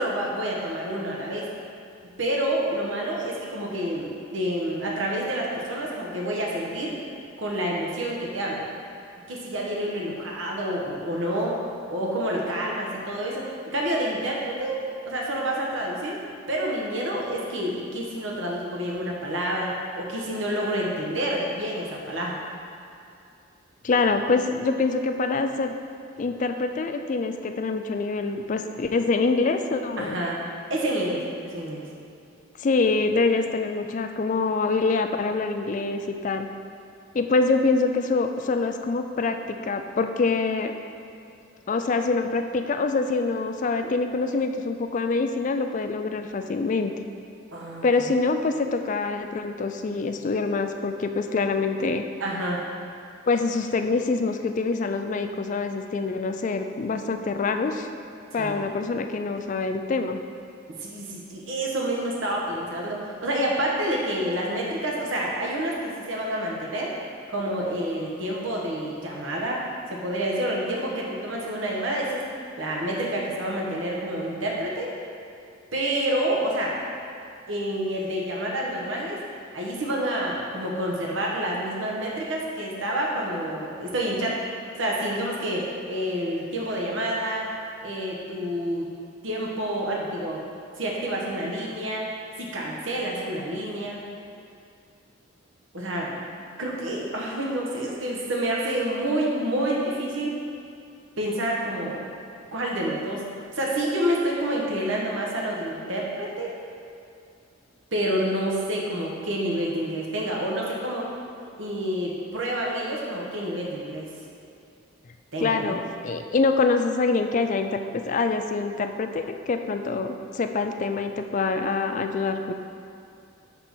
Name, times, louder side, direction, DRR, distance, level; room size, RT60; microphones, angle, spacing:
voice 1, 0.0-1.5 2.2-7.0 7.4-8.6 9.3-11.6 11.9-14.8 15.0-16.2 16.5-22.4 30.0-30.4 30.7-31.8 43.8-43.9 47.5-47.8 52.2-52.6 58.4-58.6 60.8-66.9 67.3-69.6 69.9-72.2 72.6-74.9 75.7-76.8 77.5-79.2 79.5-84.4 84.8-87.5 87.8-88.9 89.2-90.4 90.8-92.1 92.4-94.0 95.7-96.1 96.6-100.3 101.2-102.0 102.5-103.3 103.5-106.5 107.9-111.1 111.6-114.1 115.3-115.8, right 1 dB, 65° right, -3 dB, 1.1 m, -28 dB
voice 2, 23.8-25.7 26.2-30.2 32.6-36.5 37.1-40.7 41.7-46.9 47.8-52.0 53.3-57.9 58.3-60.2 115.4-122.5, left 3 dB, 40° left, 6 dB, 0.3 m, -25 dB
5.3 x 4.4 x 6.2 m, 2.5 s
head